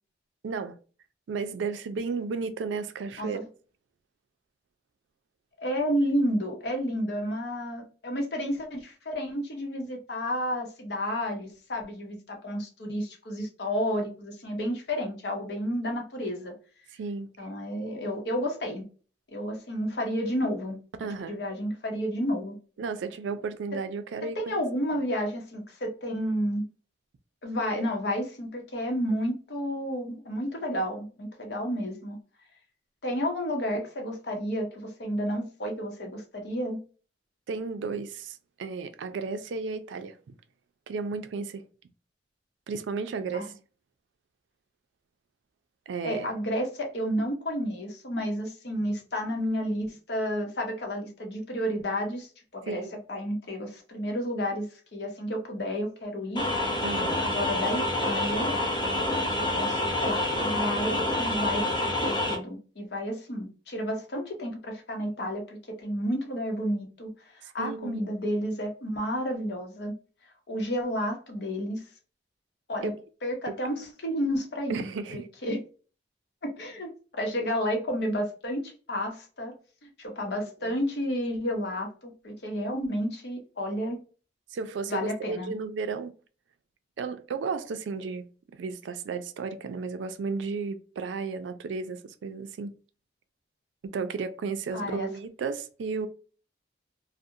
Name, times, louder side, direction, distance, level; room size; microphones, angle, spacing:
voice 1, 0.4-0.8 1.3-3.5 17.0-17.3 21.0-21.4 22.8-24.6 37.5-40.2 40.9-41.6 42.7-43.5 45.9-46.3 52.6-53.0 56.8-57.2 67.4-68.1 72.8-72.9 73.5-73.6 74.7-75.3 80.6-80.7 84.5-86.1 87.0-88.3 88.6-92.7 93.8-96.1, right 4 dB, 90° right, 0.4 m, -33 dB
voice 2, 5.6-16.5 17.4-18.9 19.3-20.8 21.2-22.6 24.4-26.7 27.4-32.2 33.0-36.8 43.3-43.5 46.0-52.8 53.1-56.4 57.2-58.6 59.3-69.9 70.5-71.8 72.7-72.9 73.2-74.8 75.1-75.6 76.4-76.9 77.2-79.5 80.0-84.0 84.9-85.5 94.7-95.1, equal, 65° left, 0.7 m, -31 dB
sound 1, 56.4-62.4, left 1 dB, 25° left, 0.6 m, -27 dB
2.5 x 2.1 x 2.6 m
head